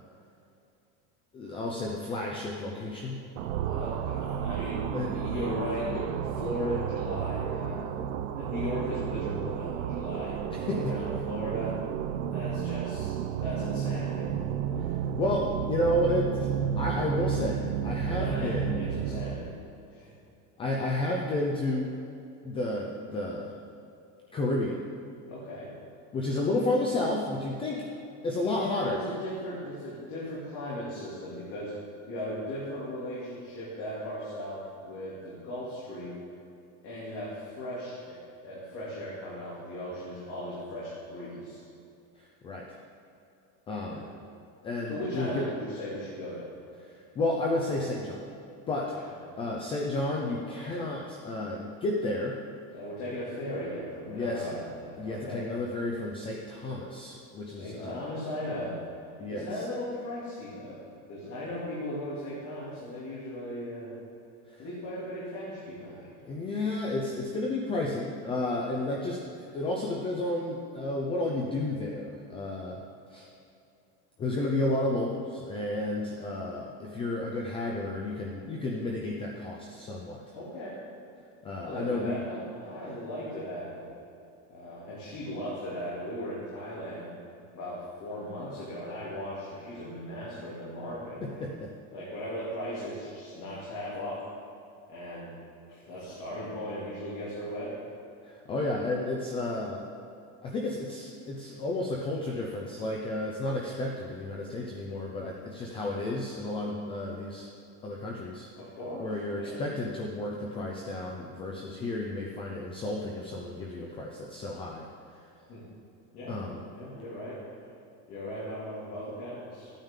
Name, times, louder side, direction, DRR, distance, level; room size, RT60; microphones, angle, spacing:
voice 1, 1.3-3.2 4.9-5.1 10.7-10.8 14.8-16.5 16.8-18.7 20.6-21.9 22.4-23.5 24.3-24.8 26.1-27.8 28.2-29.0 42.2-42.7 43.7-44.0 44.6-45.4 47.2-48.2 48.7-49.0 49.4-52.4 54.1-54.5 55.0-58.1 59.2-59.5 66.2-72.8 73.1-73.3 74.2-80.2 81.4-82.2 91.2-91.7 98.2-99.8 100.4-107.5 107.8-108.5 109.0-114.9 116.3-116.6, left 2 dB, 15° left, -2 dB, 0.4 m, -32 dB
sound 1, 3.4-19.6, right 8 dB, 75° right, 0.7 m, -32 dB
voice 2, 3.6-7.9 8.3-10.4 10.6-11.8 12.3-14.3 18.2-19.5 19.9-20.1 25.3-25.7 28.3-31.7 32.1-36.2 36.8-41.6 43.9-44.1 44.9-46.5 49.0-49.1 50.6-50.8 52.7-55.5 57.5-58.8 59.3-63.9 64.6-66.1 80.3-80.8 81.6-83.9 84.5-87.2 87.5-91.4 91.9-94.2 94.9-95.3 95.7-97.8 108.6-109.6 115.5-115.6 116.1-116.4 116.7-117.4 118.1-119.7, equal, 40° left, -8 dB, 2.7 m, -37 dB
15.0 x 9.0 x 3.7 m, 2.6 s
cardioid pair, 180°, 41 cm